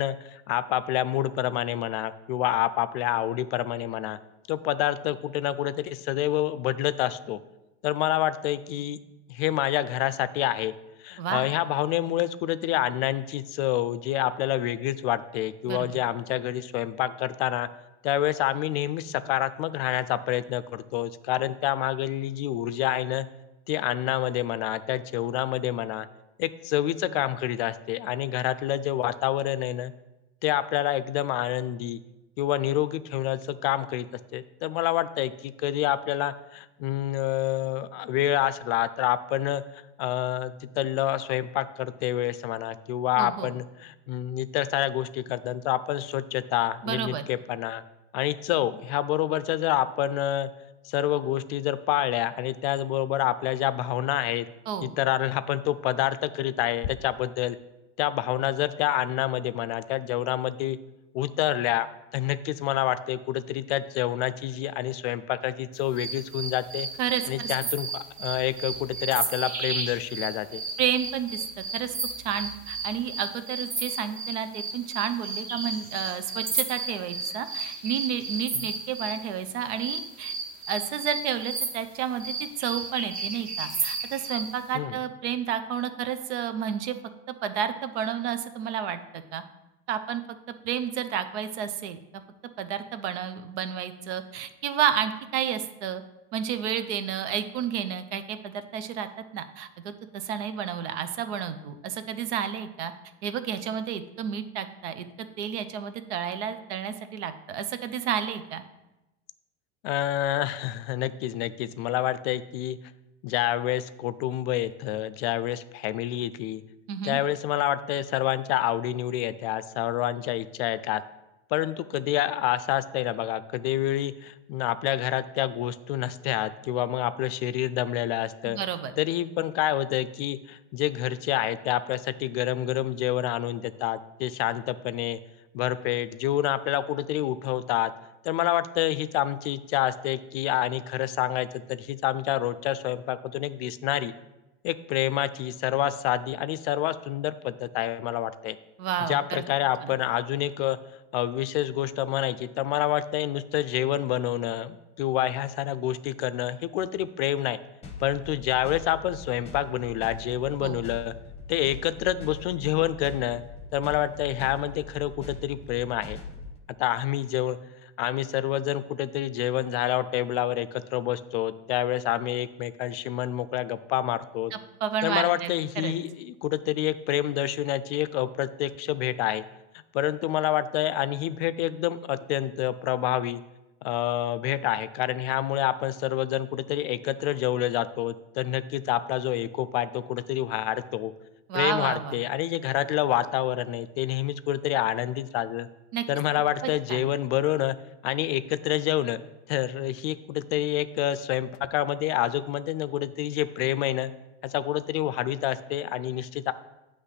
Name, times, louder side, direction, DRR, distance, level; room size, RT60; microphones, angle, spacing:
voice 1, 0.0-4.2 4.5-7.4 7.8-9.0 9.3-10.7 11.0-17.7 18.0-23.3 23.7-26.1 26.4-29.9 30.4-32.0 32.4-34.1 34.3-47.8 48.1-50.5 50.8-54.5 54.8-57.6 58.0-60.8 61.1-61.9 62.1-66.9 67.3-70.6 84.7-85.0 109.8-112.8 113.2-116.6 117.0-121.0 121.5-128.6 129.0-135.2 135.5-137.9 138.2-144.1 144.6-148.6 149.1-150.8 151.1-157.6 158.0-161.1 161.5-163.4 163.7-166.2 166.8-167.6 168.0-174.5 175.0-179.4 179.9-183.4 183.8-191.1 191.5-195.7 196.1-197.8 198.0-199.2 199.5-204.1 204.4-206.5, left 13 dB, 60° left, 14 dB, 0.4 m, -27 dB
voice 2, 43.2-43.5 46.8-47.2 54.7-54.9 67.0-67.5 70.8-72.0 72.2-80.3 80.7-87.0 87.4-89.4 89.9-90.2 90.6-92.0 92.6-96.0 96.3-99.1 99.3-102.9 103.2-108.6 116.9-117.2 128.5-128.9 148.8-149.4 149.8-150.0 160.6-160.8 174.5-175.9 191.5-192.2 195.9-196.0 196.6-197.1, right 9 dB, 70° right, 10 dB, 0.7 m, -31 dB
Ambience Night Loop Stereo, 66.0-79.2 79.8-84.5, right 4 dB, 25° right, 0.9 m, -33 dB
sound 1, 157.8-166.6, left 4 dB, 15° left, 0.9 m, -41 dB
8.0 x 3.1 x 5.7 m, 0.98 s
supercardioid pair, 120°, 35 cm